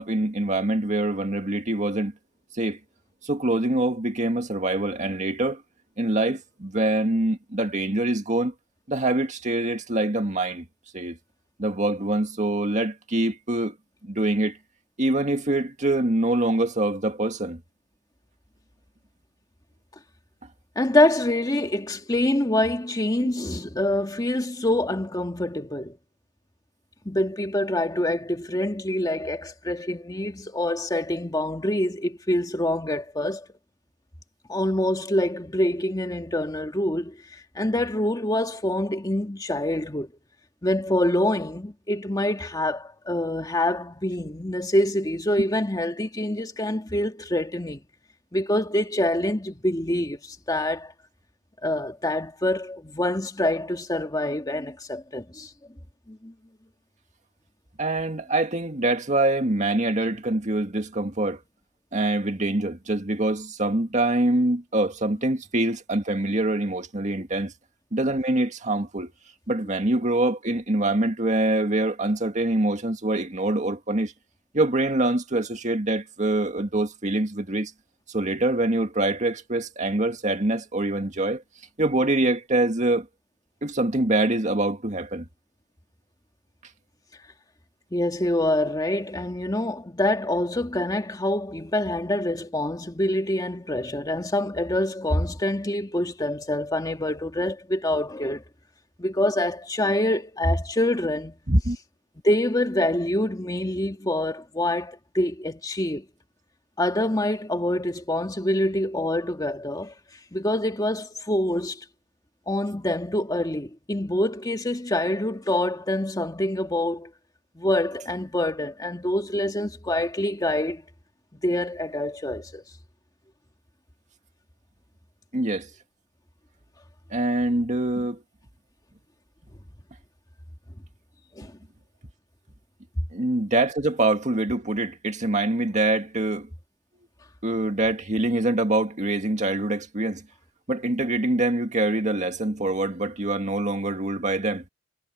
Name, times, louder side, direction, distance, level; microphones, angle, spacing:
voice 1, 0.0-2.1 2.6-2.8 3.2-5.6 6.0-8.5 8.9-10.6 10.9-11.2 11.6-13.8 14.0-14.6 15.0-17.6 23.2-23.3 57.8-61.4 61.9-67.5 67.9-69.1 69.5-74.1 74.5-77.7 78.1-81.4 81.8-83.1 83.6-85.3 101.5-101.8 125.3-125.7 127.1-128.2 133.1-136.5 137.4-140.2 140.7-144.6, right 2 dB, 40° right, 2.1 m, -24 dB
voice 2, 20.8-26.0 27.1-33.5 34.5-40.1 40.6-47.8 48.3-50.9 51.6-55.5 56.1-56.3 87.9-98.4 99.0-101.4 102.2-106.1 106.8-109.9 110.3-111.9 112.5-117.1 117.6-120.8 121.4-122.6 131.4-131.6, left 1 dB, 20° left, 1.8 m, -26 dB
head